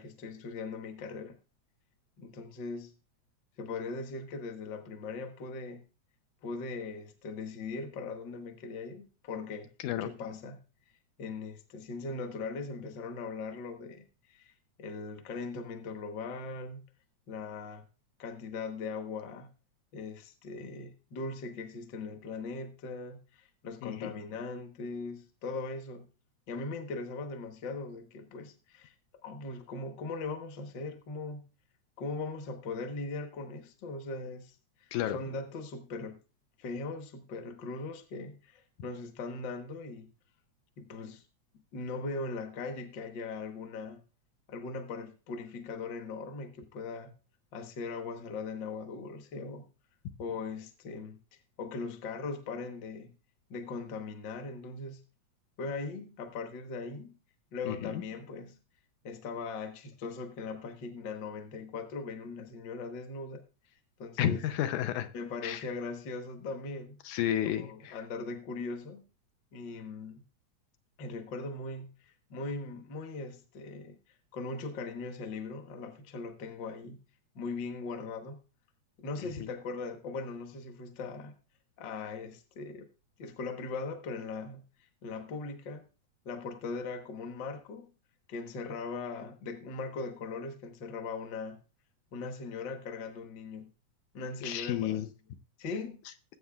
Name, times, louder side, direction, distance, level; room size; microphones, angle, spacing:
voice 1, 0.0-1.4 2.2-2.9 3.6-5.8 6.4-9.7 10.0-10.6 11.2-14.5 14.8-16.8 17.3-17.8 18.2-19.5 19.9-26.1 26.5-28.9 29.2-31.4 32.0-34.5 34.8-36.2 36.6-40.1 40.8-41.2 41.7-44.0 44.5-47.1 47.5-49.6 50.2-51.2 51.6-53.2 53.5-55.0 55.6-57.2 57.5-58.6 59.0-63.4 64.0-64.4 65.1-67.0 67.5-69.1 69.5-70.2 71.0-74.0 74.3-77.0 77.3-78.4 79.0-81.3 81.8-82.9 83.2-84.6 85.0-85.9 86.2-87.9 88.3-91.6 92.1-93.7 94.1-95.0 95.6-96.0, left 3 dB, 55° left, 1.3 m, -39 dB
voice 2, 9.8-10.1 23.8-24.1 34.9-35.2 57.7-58.0 64.2-65.1 65.4-65.6 67.1-68.0 79.2-79.5 94.4-95.1, left 11 dB, 90° left, 2.2 m, -32 dB
19.5 x 8.1 x 2.3 m
omnidirectional pair, 3.4 m